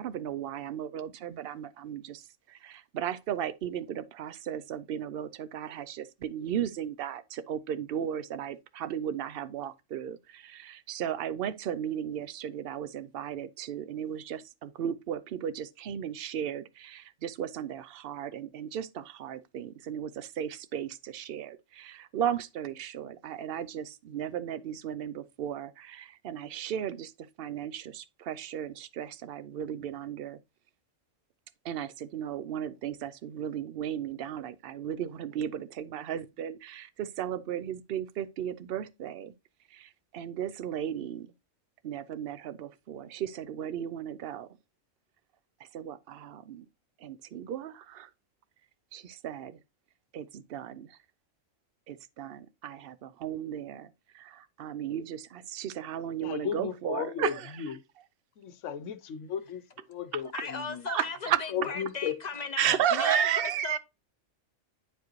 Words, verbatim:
I don't even know why I'm a realtor, but I'm I'm just, but I feel like even through the process of being a realtor, God has just been using that to open doors that I probably would not have walked through. So I went to a meeting yesterday that I was invited to, and it was just a group where people just came and shared just what's on their heart and, and just the hard things. And it was a safe space to share. Long story short, I, and I just never met these women before. And I shared just the financial pressure and stress that I've really been under. And I said, you know, one of the things that's really weighing me down, like I really want to be able to take my husband to celebrate his big fiftieth birthday. And this lady, never met her before. She said, where do you want to go? I said, well, um, Antigua? She said, it's done. It's done. I have a home there. Um, you just, I, she said, how long you want to go for? Please, I need to know this. I also have a big birthday coming up.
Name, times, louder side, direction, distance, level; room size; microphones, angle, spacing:
voice 1, 0.0-2.2 2.5-27.1 27.4-30.4 31.6-39.3 39.7-41.3 41.8-44.5 45.7-46.7 47.0-48.1 48.9-49.6 50.1-51.0 51.9-57.4 60.9-61.4 62.6-63.8, right 9 dB, 60° right, 0.7 m, -35 dB
voice 2, 56.2-57.8 58.4-59.6 59.9-60.8 61.5-62.2 62.7-62.8, left 8 dB, 70° left, 1.1 m, -35 dB
voice 3, 60.3-63.8, left 5 dB, 45° left, 0.6 m, -37 dB
10.0 x 4.8 x 3.1 m
omnidirectional pair, 1.3 m